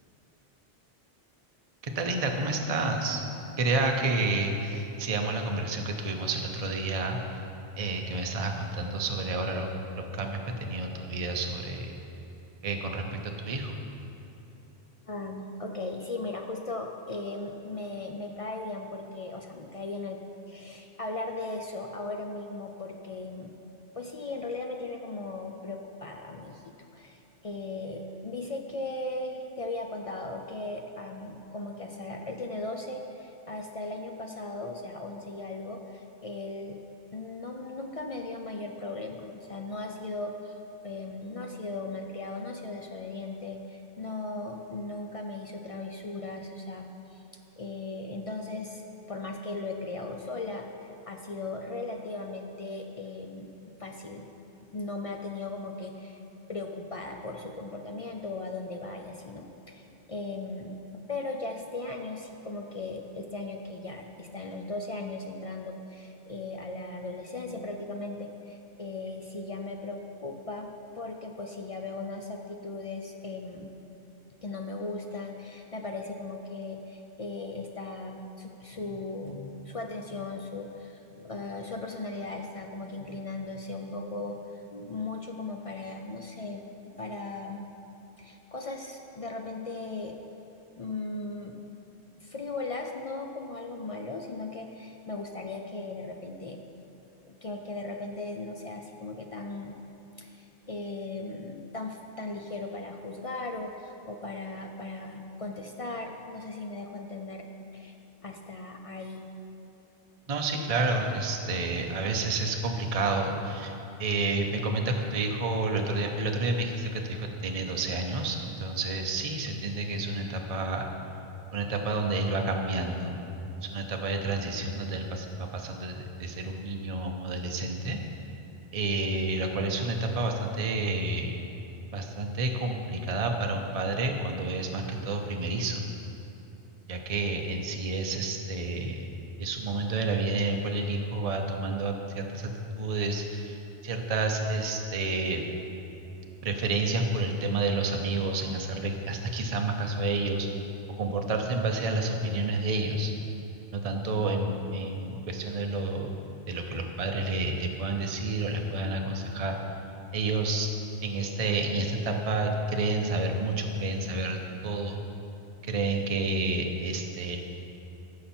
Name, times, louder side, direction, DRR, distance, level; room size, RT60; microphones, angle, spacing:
voice 1, 1.8-3.2 3.6-7.2 7.8-9.7 10.0-11.9 12.6-13.8 110.3-113.7 114.0-120.9 121.5-123.2 123.6-128.0 128.7-131.3 131.9-135.8 136.9-139.0 139.4-145.4 146.4-150.5 151.0-153.1 153.7-156.1 156.5-159.6 160.1-160.7 161.0-165.0 165.7-167.4, right 2 dB, 40° right, 3 dB, 0.7 m, -30 dB
voice 2, 15.1-23.5 23.9-26.6 26.9-36.8 37.1-40.6 40.8-47.2 47.6-53.5 53.8-54.3 54.7-56.2 56.5-73.7 74.4-84.4 84.7-87.7 88.2-90.2 90.7-91.6 92.2-96.6 97.2-99.8 100.2-107.4 107.7-107.9 108.2-109.3 124.5-124.7 154.3-154.4, left 2 dB, 45° left, 2 dB, 0.4 m, -37 dB
14.5 x 5.7 x 4.4 m, 3.0 s
omnidirectional pair, 1.1 m